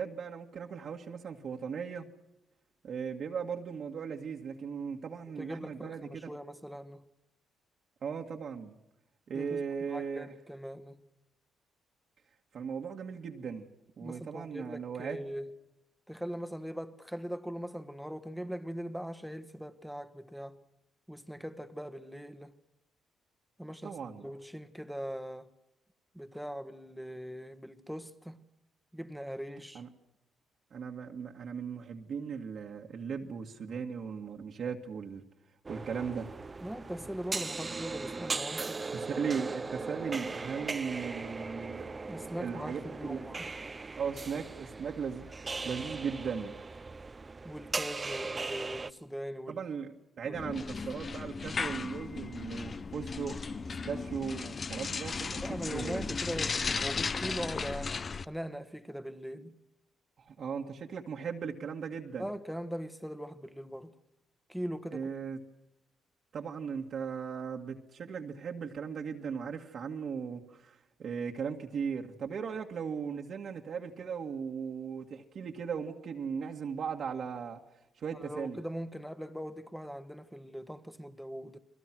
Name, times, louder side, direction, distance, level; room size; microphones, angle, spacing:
voice 1, 0.0-2.1 2.8-6.3 8.0-8.8 9.3-10.3 12.5-13.7 14.0-15.2 23.8-24.3 29.7-29.9 30.7-35.2 35.7-36.3 38.9-41.9 42.4-43.3 44.0-46.5 49.5-53.4 53.7-56.2 60.2-62.3 64.9-65.4 66.3-77.6 78.0-78.6, right 6 dB, 55° right, 2.0 m, -37 dB
voice 2, 5.4-7.1 9.3-9.6 9.9-11.0 14.0-15.5 16.1-20.6 21.1-22.5 23.6-25.5 26.1-28.4 28.9-29.8 36.6-38.8 42.1-43.5 47.4-49.6 50.2-50.9 55.4-58.0 58.2-59.6 62.2-63.9 64.5-65.1 78.1-81.6, equal, ahead, 1.7 m, -41 dB
sound 1, 35.7-48.9, right 3 dB, 25° right, 0.8 m, -38 dB
sound 2, 50.3-58.3, left 4 dB, 35° left, 0.9 m, -36 dB
29.5 x 21.0 x 6.2 m
cardioid pair, 90°, 0 cm